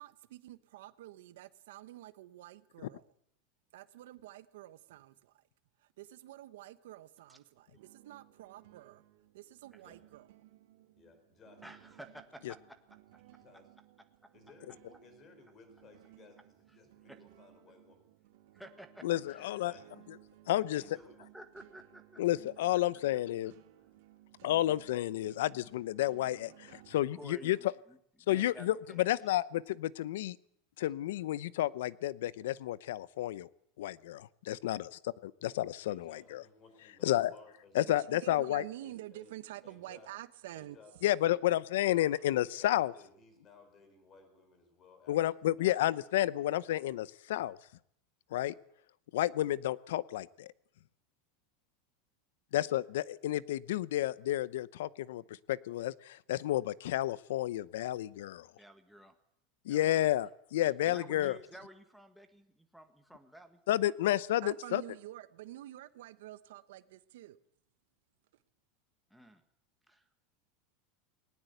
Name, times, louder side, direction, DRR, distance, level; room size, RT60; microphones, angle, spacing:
voice 1, 0.0-3.1 3.7-5.4 6.0-9.0 9.3-10.3 37.8-40.8 64.4-67.4, right 15 dB, 75° right, 14 dB, 1.1 m, -48 dB
sound 1, 7.7-27.3, right 14 dB, 60° right, 2.5 m, -60 dB
voice 2, 11.0-11.6 13.4-13.7 14.3-18.0 19.6-19.9 20.5-21.2 35.9-37.8 38.8-39.3 39.6-40.1 40.5-40.9 41.9-45.2 45.5-45.8, left 4 dB, 25° left, 8 dB, 4.5 m, -59 dB
voice 3, 11.6-12.6 13.1-13.2 17.1-17.2 18.5-19.8 20.8-22.2 27.1-29.0 58.6-59.1 59.7-60.3 60.8-63.6 69.1-69.4 69.9-70.1, right 1 dB, ahead, 5 dB, 1.5 m, -53 dB
voice 4, 19.0-19.7 20.5-20.8 22.2-23.5 24.4-27.6 28.3-30.4 30.8-33.5 33.8-36.4 37.0-37.3 37.7-38.6 41.0-42.9 45.1-47.6 48.3-48.5 49.1-50.5 52.5-55.2 55.5-58.5 59.7-61.4 63.7-64.8, left 14 dB, 80° left, 20 dB, 0.8 m, -31 dB
19.0 x 19.0 x 8.1 m, 0.70 s
supercardioid pair, 175°, 0 cm